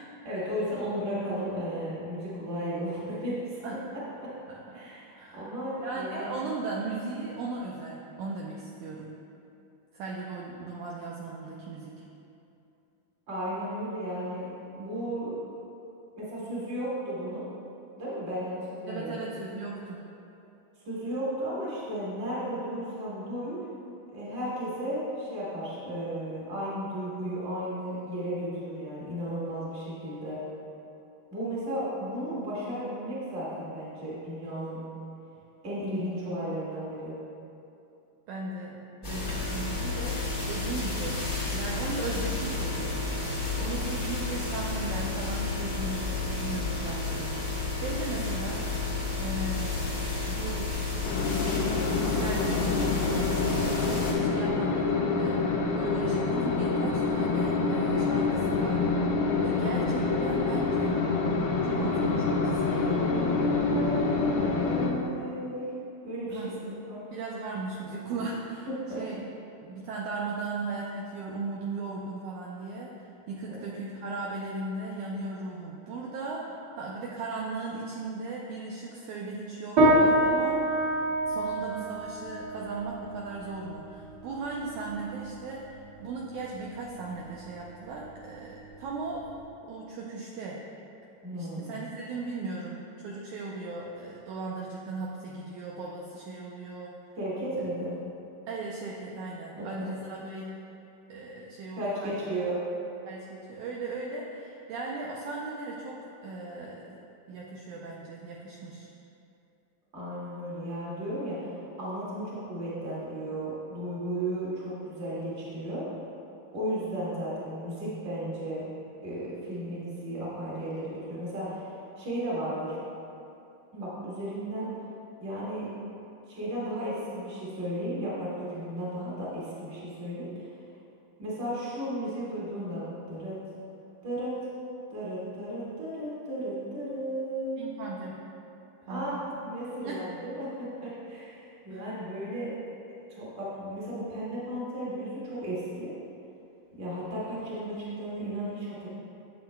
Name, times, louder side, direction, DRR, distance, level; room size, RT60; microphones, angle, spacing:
voice 1, 0.2-3.6 3.9-4.3 4.7-6.3 13.3-14.5 14.7-15.4 16.2-17.5 18.0-19.1 20.8-23.6 24.1-30.4 31.3-34.8 35.6-37.2 62.9-65.6 66.0-66.5 66.8-67.0 68.9-69.0 73.5-73.6 91.2-91.9 97.2-97.9 99.6-99.7 101.7-102.6 109.9-115.8 116.5-118.7 119.0-122.8 123.7-124.7 125.2-125.7 126.3-130.5 131.2-133.4 134.0-134.3 134.9-137.8 138.9-139.1 139.4-142.5 143.1-145.9 146.8-148.9, right 1 dB, 25° right, -8 dB, 1.5 m, -34 dB
voice 2, 4.5-4.9 5.2-5.5 5.8-9.1 9.9-12.0 18.9-20.0 38.3-41.2 41.5-43.1 43.6-48.7 49.2-50.0 50.3-50.7 52.0-59.1 59.4-61.0 61.6-62.9 66.3-66.8 67.1-68.7 69.0-69.2 69.6-89.3 89.6-90.6 91.3-96.9 97.6-97.7 98.5-100.5 101.1-102.2 103.1-107.0 107.3-108.9 137.6-138.2 138.8-139.3 139.8-140.1 141.7-141.9, right 3 dB, 75° right, -3 dB, 1.8 m, -37 dB
sound 1, 39.0-54.1, left 3 dB, 25° left, 1.1 m, -31 dB
sound 2, 51.0-64.9, left 4 dB, 90° left, 2.4 m, -27 dB
sound 3, 79.8-89.4, right 1 dB, 45° right, 1.6 m, -28 dB
11.0 x 7.6 x 2.2 m, 2.7 s
omnidirectional pair, 3.9 m